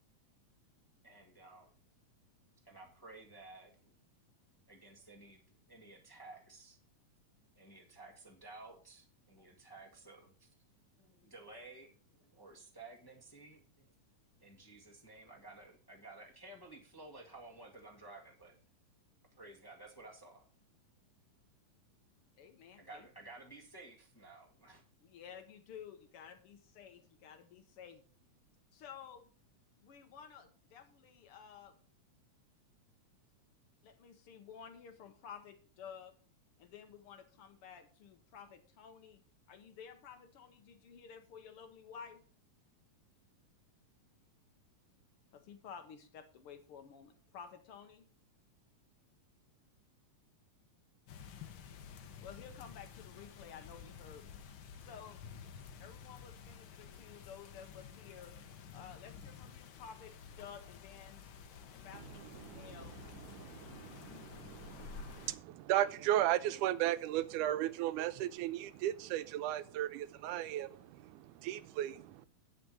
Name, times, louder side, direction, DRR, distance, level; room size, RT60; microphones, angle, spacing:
voice 1, 1.0-1.7 2.6-3.9 4.7-5.4 5.7-6.8 7.5-10.5 11.0-13.9 14.4-18.6 19.4-20.4 22.8-24.8, right 2 dB, 25° left, 1 dB, 0.5 m, -54 dB
voice 2, 22.4-23.0 25.0-28.0 28.7-29.3 29.8-31.7 33.8-36.1 36.6-39.2 39.5-42.2 45.3-48.0 52.2-54.2 54.8-55.2 55.8-58.3 58.7-61.2 61.7-63.0, left 7 dB, 70° left, 7 dB, 1.3 m, -53 dB
sound 1, 51.1-65.3, left 6 dB, 90° left, 1.1 m, -51 dB
voice 3, 61.9-62.8 63.1-72.3, right 13 dB, 80° right, 12 dB, 2.1 m, -36 dB
11.0 x 5.1 x 6.3 m, 0.43 s
omnidirectional pair, 3.7 m